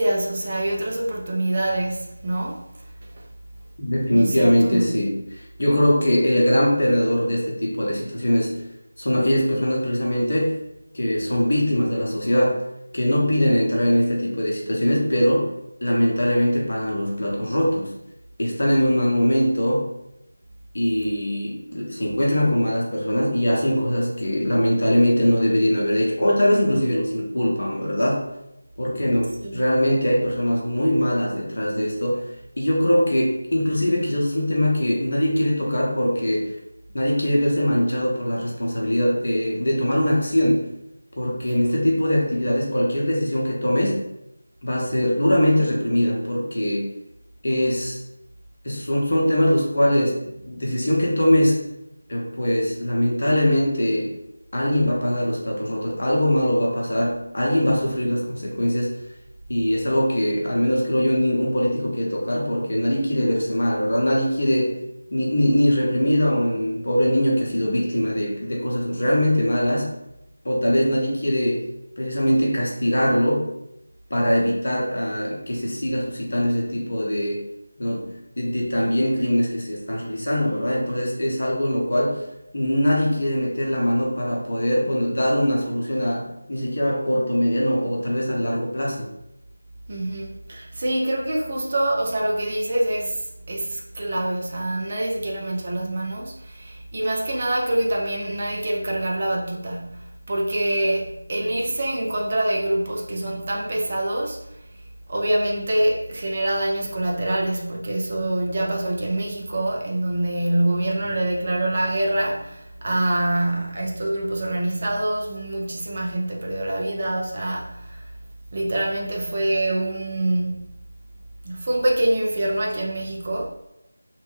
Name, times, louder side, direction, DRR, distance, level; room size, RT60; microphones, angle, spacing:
voice 1, 0.0-2.6 3.0-3.2 4.1-4.9 29.4-29.6 89.9-104.4 105.1-118.1 118.5-120.6 121.4-123.5, right 1 dB, 30° right, -2 dB, 0.4 m, -25 dB
voice 2, 3.8-8.6 9.0-10.5 10.9-12.6 12.9-15.5 15.8-17.9 18.4-19.9 20.7-28.2 28.8-36.5 36.9-40.7 41.2-44.0 44.6-46.9 47.4-48.0 48.6-51.6 52.1-54.1 54.5-58.9 59.5-64.8 65.1-69.9 70.4-71.7 72.0-73.5 74.1-77.4 77.8-82.2 82.5-89.1, equal, 45° left, -2 dB, 0.8 m, -22 dB
3.0 x 2.1 x 3.0 m, 0.83 s
figure-of-eight pair, 165°, 0 cm